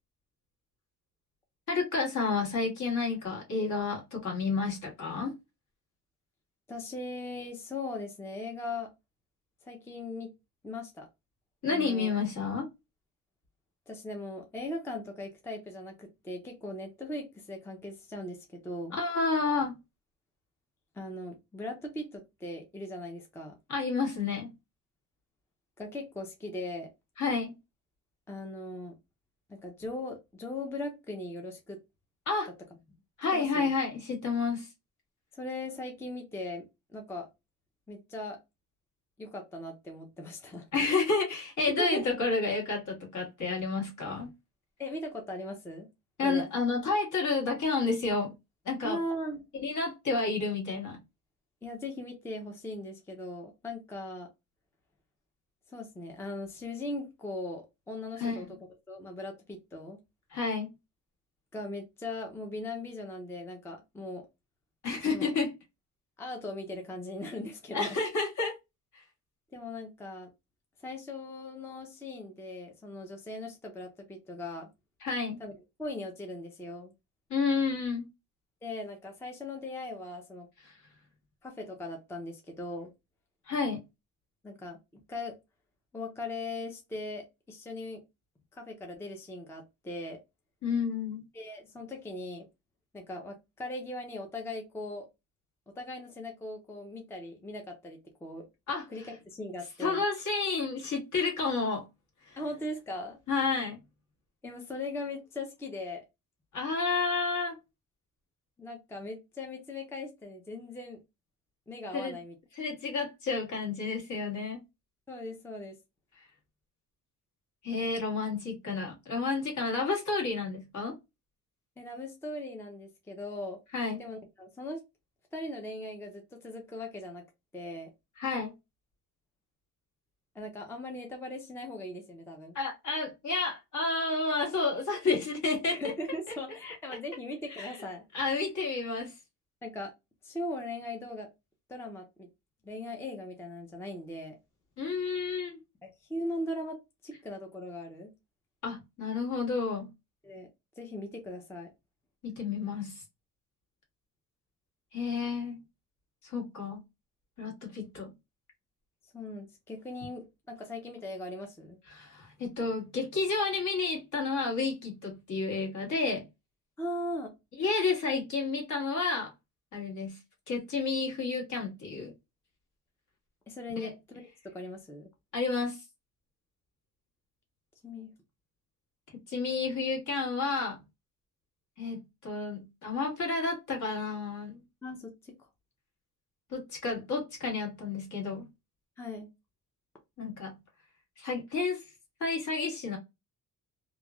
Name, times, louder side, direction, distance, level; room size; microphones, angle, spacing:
voice 1, 1.7-5.3 11.6-12.7 18.9-19.7 23.7-24.5 27.2-27.5 32.3-32.5 33.2-34.7 40.7-44.3 46.2-48.3 48.6-49.0 49.5-51.0 58.2-58.5 60.3-60.7 64.8-65.5 67.7-68.5 75.0-75.4 77.3-78.0 80.6-80.7 83.5-83.8 90.6-91.2 98.7-98.9 99.8-101.8 102.3-102.4 103.3-103.8 106.5-107.6 111.9-112.2 112.5-114.6 117.6-120.9 123.7-124.0 128.2-128.5 132.5-135.8 137.6-137.8 138.1-139.1 144.8-145.6 148.6-149.9 152.2-153.0 154.9-155.6 156.2-156.8 157.4-158.1 161.9-166.2 167.6-169.3 169.7-170.2 170.5-172.1 173.7-173.9 175.3-175.8 179.3-180.8 181.8-184.6 186.5-188.5 190.2-190.5 191.2-191.8 192.2-193.0, left 4 dB, 60° left, 1.5 m, -30 dB
voice 2, 6.7-8.9 9.6-10.3 10.6-11.1 11.7-12.1 13.9-19.0 20.9-23.6 25.8-26.9 28.3-29.0 29.5-31.8 33.3-33.7 35.3-36.7 36.9-37.3 37.9-38.4 39.2-40.7 41.8-42.1 44.8-45.9 46.2-46.5 48.8-49.4 51.6-54.3 55.7-58.5 58.9-60.0 61.5-64.3 65.1-65.3 66.2-68.0 69.5-70.3 70.8-74.7 75.4-75.5 75.8-76.9 78.6-80.5 81.4-82.9 84.4-85.3 85.9-88.0 88.5-90.2 91.3-92.5 92.9-95.1 95.8-98.5 98.9-100.0 102.4-103.2 104.4-106.0 108.6-111.0 111.7-112.4 115.1-115.8 121.8-123.6 124.0-124.8 125.3-127.2 127.5-127.9 130.4-132.5 135.7-138.4 139.6-139.9 140.2-141.3 141.7-142.3 142.6-144.4 145.8-148.1 150.2-150.5 150.8-151.7 159.1-161.8 166.8-167.3 173.5-174.2 174.5-175.1 177.8-178.1 184.8-185.3 189.0-189.3, left 1 dB, 10° left, 0.5 m, -39 dB
3.0 x 2.3 x 2.2 m
cardioid pair, 145°, 34 cm